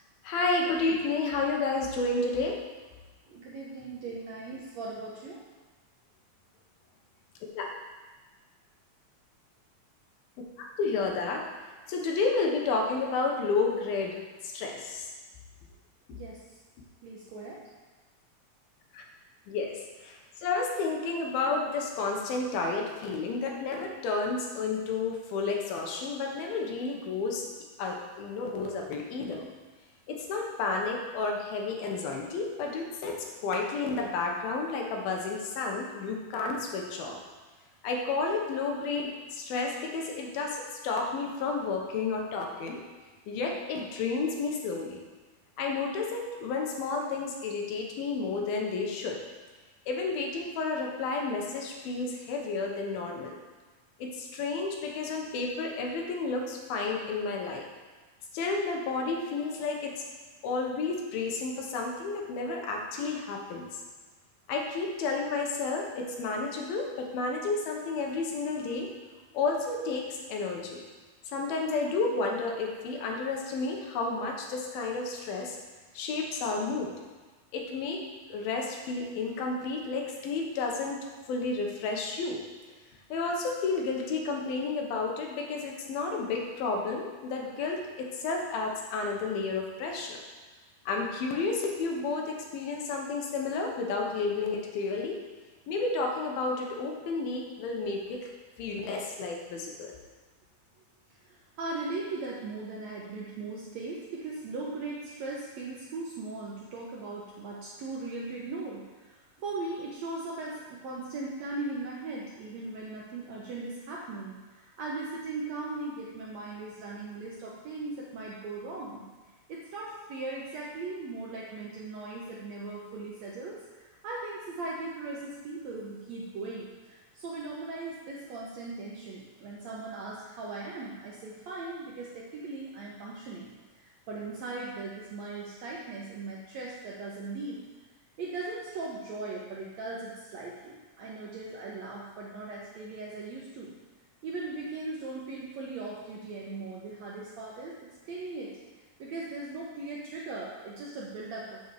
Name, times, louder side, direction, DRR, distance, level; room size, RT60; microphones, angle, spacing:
voice 1, 0.2-2.6 7.5-7.6 10.6-11.5 11.9-15.1 19.5-27.4 27.8-29.4 30.1-37.2 37.8-42.8 43.3-45.0 45.6-49.2 49.9-53.4 54.0-57.6 58.3-60.0 60.4-63.7 64.5-68.9 69.3-70.8 71.3-75.6 75.9-76.9 77.5-78.0 78.3-82.4 83.1-90.2 90.9-95.2 95.7-98.3 98.6-99.9, left 3 dB, 80° left, 1 dB, 2.9 m, -31 dB
voice 2, 3.3-5.4 16.1-16.4 17.0-17.6 101.3-119.1 119.5-133.5 133.8-137.6 138.2-143.8 144.2-147.7 148.1-148.5 149.0-151.6, right 3 dB, 75° right, -4 dB, 1.6 m, -38 dB
8.3 x 4.6 x 6.7 m, 1.3 s
omnidirectional pair, 4.2 m